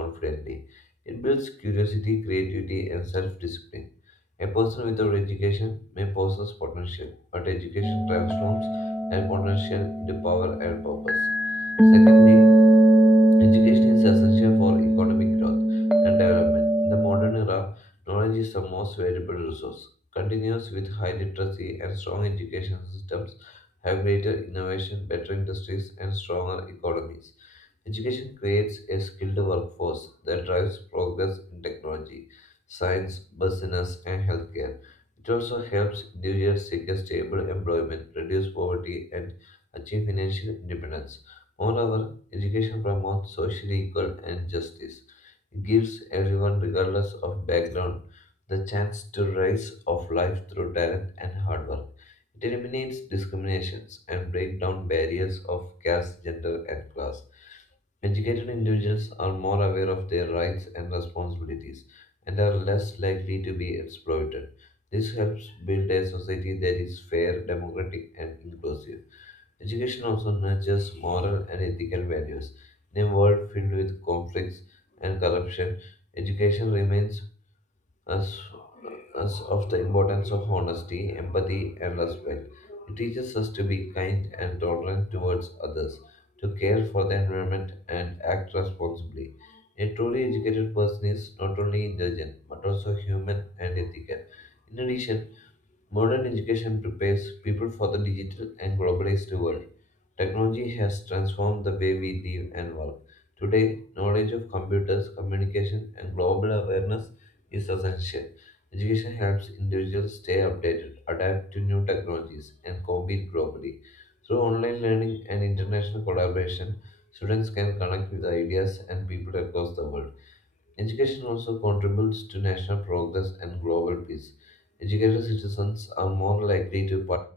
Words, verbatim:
confidently. It builds curiosity, creativity, and self discipline. A person without education may possess potential, but education transforms that potential into power and purpose. Secondly, education is essential for economic growth and development. In the modern era, knowledge is the most valuable resource. Continuous with high literacy and strong education systems have greater innovation, better industries, and stronger economies. Education creates a skilled workforce that drives progress in technology, science, business, and healthcare. It also helps individuals secure stable employment, reduce poverty, and achieve financial independence. Moreover, education promotes socially equal and justice. It gives everyone, regardless of background, the chance to rise of life through talent and hard work. It eliminates discriminations and breaks down barriers of caste, gender, and class. Educated individuals are more aware of their rights and responsibilities and are less likely to be exploited. This helps build a society that is fair, democratic, and inclusive. Education also nurtures moral and ethical values. In a world filled with conflicts and corruption, education remains us, us of the importance of honesty, empathy, and respect. It teaches us to be kind and tolerant towards others, to care for the environment, and act responsibly. A truly educated person is not only intelligent but also human and ethical. In addition, modern education prepares people for the digital and globalized world. Technology has transformed the way we live and work. Today, knowledge of computers, communication, and global awareness is essential. Education helps individuals stay updated, adapt to new technologies, and compete globally. Through online learning and international collaboration, students can connect with ideas and people across the world. Education also contributes to national progress and global peace. Educated citizens are more likely to participate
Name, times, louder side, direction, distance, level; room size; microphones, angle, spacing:
voice 1, 0.0-3.8 4.4-11.3 11.8-12.5 13.4-19.9 20.1-34.9 35.2-48.2 48.5-52.1 52.4-57.6 58.0-64.5 64.9-72.7 72.9-74.6 75.0-77.3 78.1-86.1 86.4-95.5 95.9-99.7 100.2-103.0 103.4-107.1 107.5-116.7 117.1-120.3 120.8-127.2, left 2 dB, 35° left, 0.7 m, -28 dB
Rhodes melody, 7.8-10.6 11.1-17.3, right 1 dB, ahead, 0.4 m, -19 dB
7.3 x 6.9 x 2.5 m
head